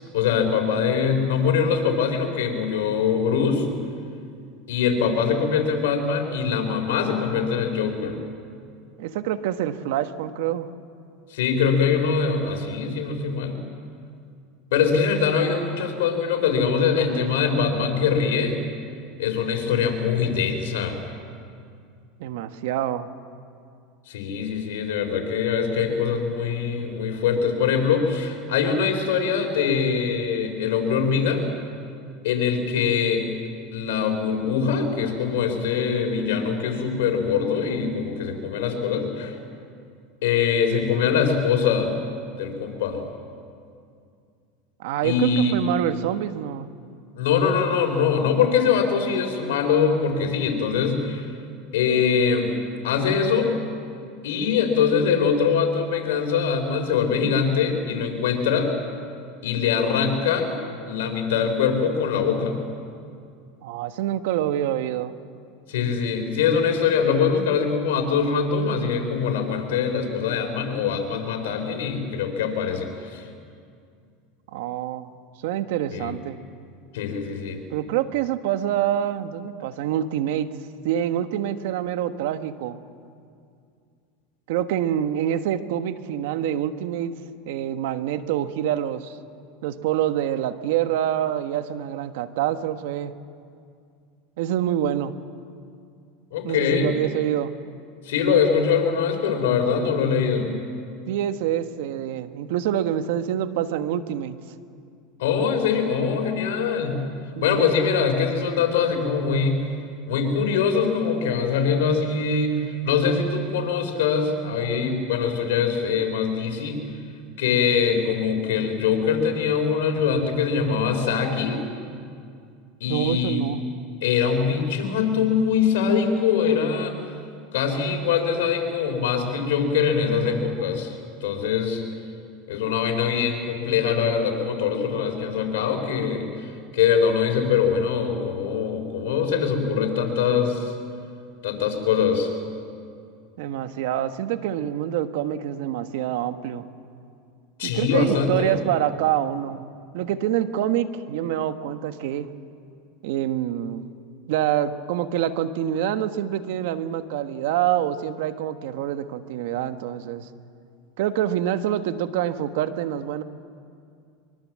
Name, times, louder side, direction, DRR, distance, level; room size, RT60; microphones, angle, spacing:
voice 1, 0.0-3.7 4.7-8.2 11.3-13.6 14.7-18.6 19.2-21.0 24.1-31.4 32.2-33.3 33.7-39.4 40.2-41.9 42.4-43.0 45.0-45.6 47.2-51.2 51.7-52.5 52.8-53.6 54.2-58.7 59.4-60.5 60.9-62.6 65.7-73.2 75.9-76.1 76.9-77.6 96.3-97.0 98.0-100.5 105.2-107.0 107.4-109.6 110.1-112.6 112.8-116.8 117.4-121.6 122.8-123.4 124.0-126.9 127.5-131.8 132.5-136.3 136.7-140.7 141.4-142.3 147.6-148.5, left 6 dB, 85° left, 4 dB, 4.3 m, -23 dB
voice 2, 9.0-10.7 22.2-23.1 44.8-46.7 63.6-65.1 74.5-75.1 75.4-76.4 77.7-80.5 80.8-82.8 84.5-87.2 87.5-89.2 89.6-93.1 94.4-95.1 96.4-97.5 101.1-104.4 107.4-107.7 122.9-123.6 143.4-146.6 147.6-149.6 149.9-152.3 153.0-153.9 154.3-160.3 161.0-163.2, right 11 dB, 75° right, 10 dB, 1.3 m, -26 dB
24.0 x 23.5 x 7.6 m, 2.3 s
supercardioid pair, 125°, 0 cm